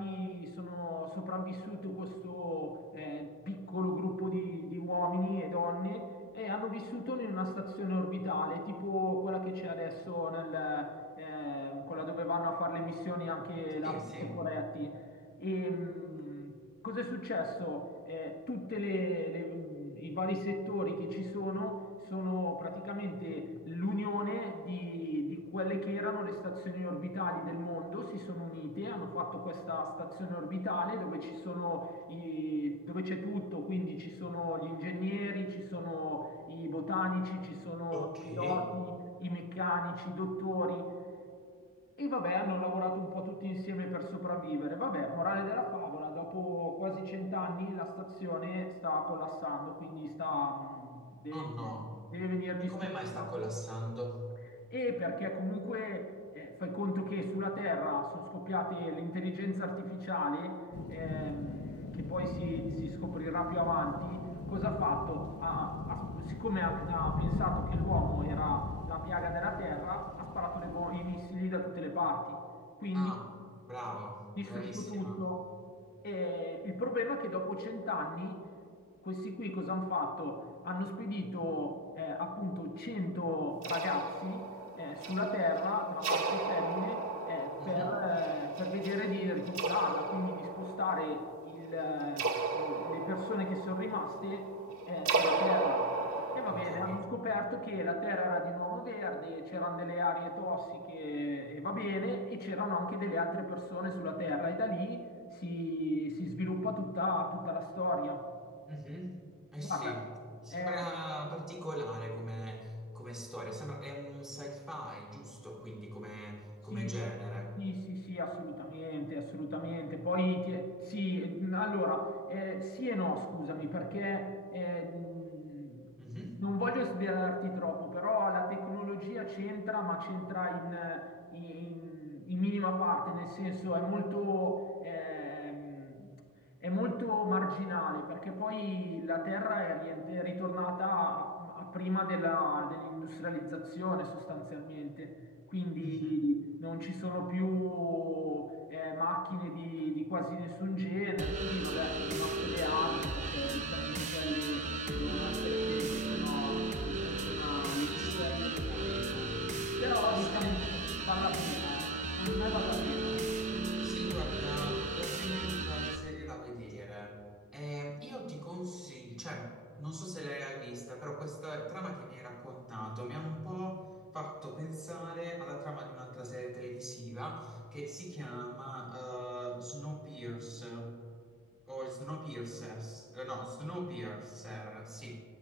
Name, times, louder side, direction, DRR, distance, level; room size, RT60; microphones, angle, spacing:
voice 1, 0.0-6.1 6.3-15.0 15.4-16.5 16.8-21.8 22.1-38.9 39.2-40.9 42.0-51.7 52.1-53.3 54.7-56.1 56.3-60.6 60.9-72.4 72.8-73.1 74.4-75.4 76.0-78.4 79.0-84.5 84.8-87.0 87.3-92.3 92.5-94.5 94.9-95.9 96.3-105.1 105.3-108.2 109.6-110.0 110.5-110.9 116.7-116.9 117.6-125.9 126.4-131.0 131.3-136.1 136.6-145.1 145.5-158.6 159.8-163.2, left 1 dB, 45° left, 3 dB, 1.4 m, -35 dB
voice 2, 13.8-14.4 37.9-38.6 51.3-51.9 52.7-54.2 72.9-73.3 73.7-75.2 87.6-87.9 96.5-96.9 108.7-109.2 109.5-110.0 110.4-117.5 126.0-126.4 145.8-146.2 157.7-159.4 160.1-160.8 161.2-161.5 163.8-167.2 167.5-173.8 174.1-180.9 181.7-185.2, equal, 5° right, -4 dB, 2.8 m, -42 dB
sound 1, 60.7-71.2, left 3 dB, 85° left, 0.6 m, -39 dB
sound 2, 83.6-97.0, right 3 dB, 75° right, 1.8 m, -36 dB
sound 3, 151.2-166.0, right 2 dB, 35° right, 0.9 m, -35 dB
25.5 x 17.5 x 2.4 m, 2.4 s
head